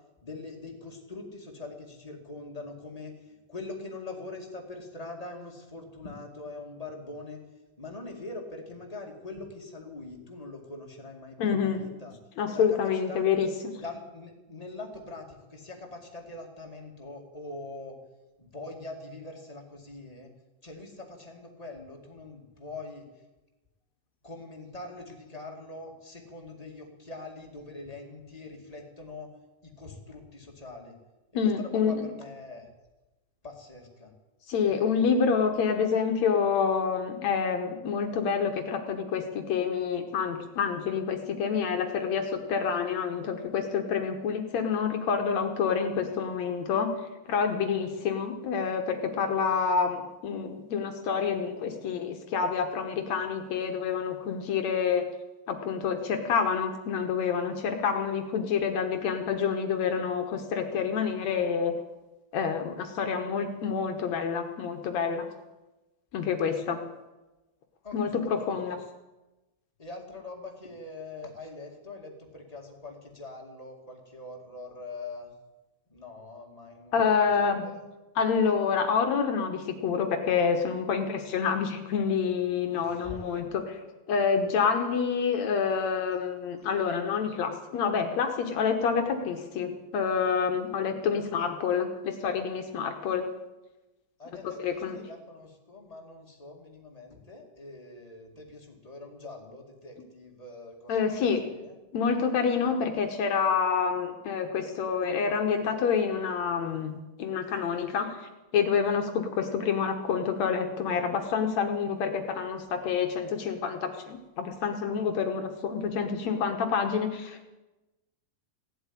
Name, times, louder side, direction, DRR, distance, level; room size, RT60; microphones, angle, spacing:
voice 1, 0.2-7.4 7.8-12.1 12.5-12.8 13.1-13.2 13.8-17.9 18.4-20.3 20.6-23.1 24.2-29.3 29.6-30.9 31.4-32.7 33.4-34.1 34.6-35.1 67.8-68.5 69.8-75.3 75.9-77.8 82.7-83.4 94.2-101.8, left 2 dB, 15° left, 0 dB, 1.5 m, -43 dB
voice 2, 11.4-11.8 12.4-13.7 31.3-32.0 34.5-46.9 47.3-55.1 55.5-61.8 62.3-65.3 66.1-66.8 67.9-68.8 76.9-77.6 78.2-83.8 84.1-93.2 94.4-95.0 100.9-101.4 101.9-117.5, left 6 dB, 65° left, 5 dB, 2.0 m, -28 dB
16.5 x 7.9 x 9.8 m, 1.1 s
omnidirectional pair, 3.9 m